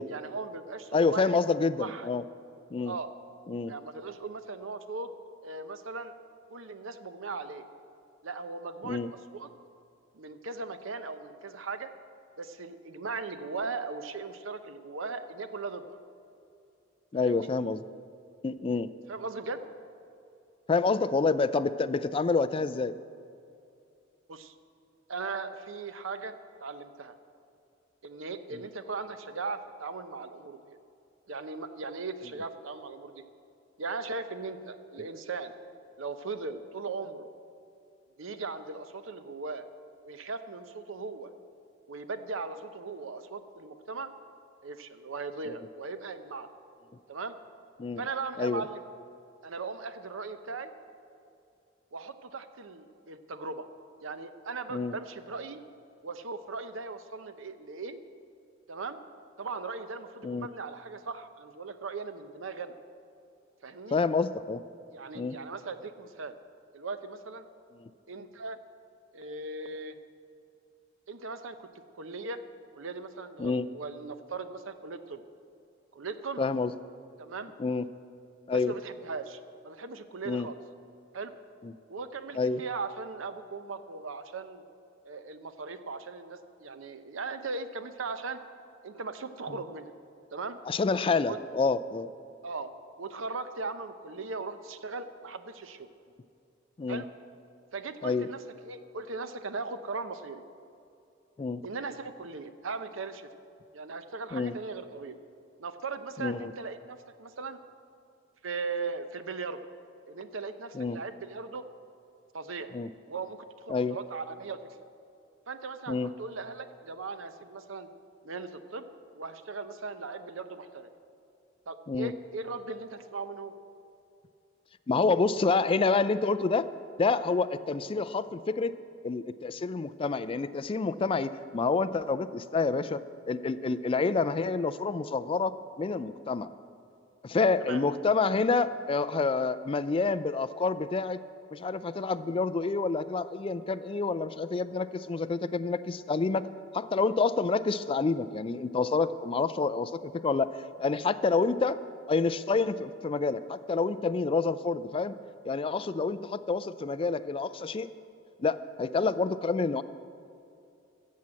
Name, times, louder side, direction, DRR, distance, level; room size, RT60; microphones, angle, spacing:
voice 1, 0.1-1.3 1.7-2.1 2.8-3.1 3.6-5.1 5.4-6.1 6.5-7.6 8.2-9.0 9.3-9.5 10.1-11.9 12.4-15.9 17.1-17.5 19.1-19.6 24.3-24.5 25.1-26.3 26.6-27.1 28.0-30.8 31.3-33.2 33.8-35.5 36.0-37.3 38.2-39.7 40.0-41.3 41.9-44.1 44.6-46.5 47.1-47.3 48.0-48.8 49.4-50.7 51.9-53.7 54.0-55.6 56.0-58.0 58.7-59.0 59.4-62.7 63.6-64.0 64.9-66.4 66.7-67.5 68.1-68.6 69.1-70.0 71.1-71.7 72.0-72.4 72.7-75.2 75.9-76.5 77.2-77.5 78.7-80.6 81.1-81.3 81.9-84.6 85.0-88.4 88.8-89.9 90.3-90.6 91.3-91.4 92.4-92.7 93.0-95.9 96.9-97.1 97.7-100.4 101.6-103.3 103.7-105.1 105.6-107.6 108.4-109.6 110.1-111.6 112.3-112.7 113.1-114.6 115.5-117.9 118.2-118.9 119.1-120.9 121.7-123.5 137.6-137.8, right 4 dB, 90° right, 10 dB, 0.8 m, -38 dB
voice 2, 0.9-2.2 2.7-2.9 3.5-3.7 8.8-9.1 17.1-17.8 18.4-18.9 20.7-22.9 47.8-48.0 48.4-48.6 54.7-54.9 60.2-60.5 63.9-64.6 65.1-65.4 73.4-73.7 76.4-76.7 77.6-77.9 78.5-78.7 80.2-80.5 81.6-81.7 82.3-82.6 90.7-92.1 96.8-97.0 98.0-98.3 101.4-101.6 104.3-104.5 106.2-106.5 110.7-111.0 112.7-112.9 113.7-114.0 115.9-116.1 121.9-122.1 124.9-126.7 127.0-128.7 129.0-136.5 137.2-141.2 141.5-146.5 146.7-150.5 150.8-151.8 152.1-155.1 155.4-157.9 158.4-159.8, left 4 dB, 25° left, 14 dB, 0.3 m, -28 dB
14.0 x 7.5 x 7.6 m, 2.6 s
head